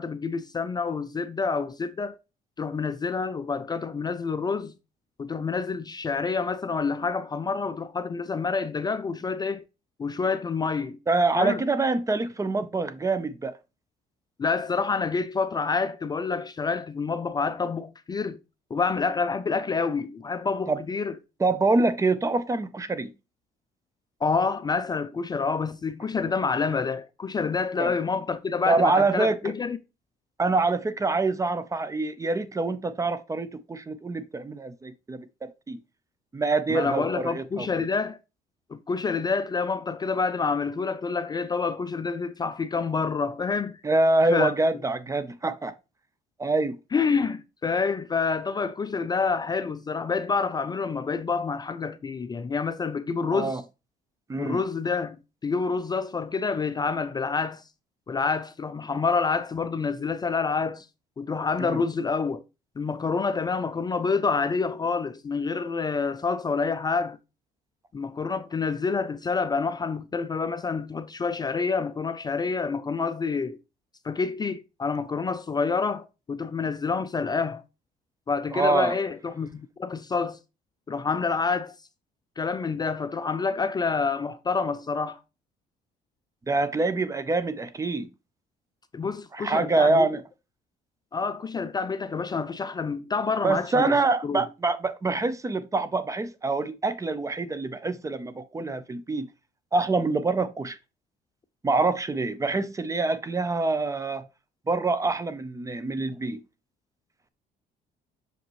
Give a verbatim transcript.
بتجيب السمنه والزبده او الزبده، تروح منزلها، وبعد كده تروح منزل الرز، وتروح منزل الشعريه مثلا ولا حاجه محمرها، وتروح حاطط مثلا مرق الدجاج وشويه ايه وشويه من الميه. على حلو. كده بقى انت ليك في المطبخ جامد بقى. لا الصراحه انا جيت فتره قعدت بقول لك اشتغلت في المطبخ وقعدت اطبخ كتير وبعمل اكل. انا بحب الاكل قوي وبحب اطبخ طب كتير. طب بقول لك ايه، تعرف تعمل كشري؟ اه مثلا الكشري، اه بس الكشري ده معلمه، ده الكشري ده تلاقي طب مامتك كده بعد طب ما على تاكلك فكره الكشري. انا على فكره عايز اعرف ع- يا ريت لو انت تعرف طريقه الكشري تقول لي بتعملها ازاي كده بالترتيب، ما انا مقاديرها بقول لك اهو وطريقتها الكشري وكده. ده الكشري ده تلاقي مامتك كده بعد ما عملته لك تقول لك ايه طبق الكشري ده تدفع فيه كام بره، فاهم؟ ف ايوه جدع جدع. ايوه. فاهم. فطبق الكشري ده حلو الصراحه، بقيت بعرف اعمله لما بقيت بقف مع الحاجه كتير. يعني هي مثلا بتجيب اه. الرز، امم. الرز ده تجيبه رز اصفر كده بيتعمل بالعدس، والعدس تروح محمره العدس برضو منزلاه سلقه العدس، وتروح عامله امم. الرز الاول. المكرونه تعملها مكرونه بيضه عاديه خالص من غير آه، صلصه ولا اي حاجه. المكرونه بتنزلها تتسلق بانواعها المختلفه بقى، مثلا تحط شويه شعريه، مكرونه بشعريه، مكرونه قصدي سباكيتي على مكرونه الصغيره، وتروح منزلاهم سلقاهم. بعد كده بقى اه. ايه تروح مسلك الصلصه، تروح عامله العدس، كلام من ده، فتروح عامله لك اكله محترمه الصراحه. ده هتلاقيه بيبقى جامد اكيد. بص الكشري حاجه بتاع بيتك، يعني. اه الكشري بتاع بيتك يا باشا ما فيش احلى من بتاع بره، ما بس عادش انا ب... هيوصله. ب... ب- بحس اللي بتاع بقى، بحس او الاكله الوحيده اللي بحس لما باكلها في البيت احلى من اللي بره الكشري. ما اعرفش ليه، بحس اللي هي اكلها بره احلى من من البيت.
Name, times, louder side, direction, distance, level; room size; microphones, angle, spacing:
voice 1, 0.0-2.2 2.6-4.7 5.2-9.6 10.0-11.0 11.4-11.6 14.4-18.4 18.7-21.2 24.2-29.8 36.7-38.2 38.7-43.8 44.2-44.5 46.9-53.6 54.4-57.6 58.1-60.9 61.2-62.4 62.8-67.2 67.9-73.6 74.0-77.6 78.3-80.4 80.9-81.7 82.4-85.2 88.9-90.1 91.1-94.5, left 4 dB, 25° left, 0.4 m, -28 dB
voice 2, 11.1-13.5 20.7-20.8 21.4-23.1 27.8-27.9 28.7-29.4 30.4-35.8 36.3-37.7 43.8-45.7 46.4-46.8 53.3-53.6 54.3-54.6 61.6-61.8 78.5-79.0 86.5-88.1 89.3-90.2 93.4-99.3 99.7-100.8 101.6-104.2 104.7-106.4, right 3 dB, 20° right, 0.6 m, -25 dB
6.5 x 5.1 x 3.1 m
cardioid pair, 110°, 17 cm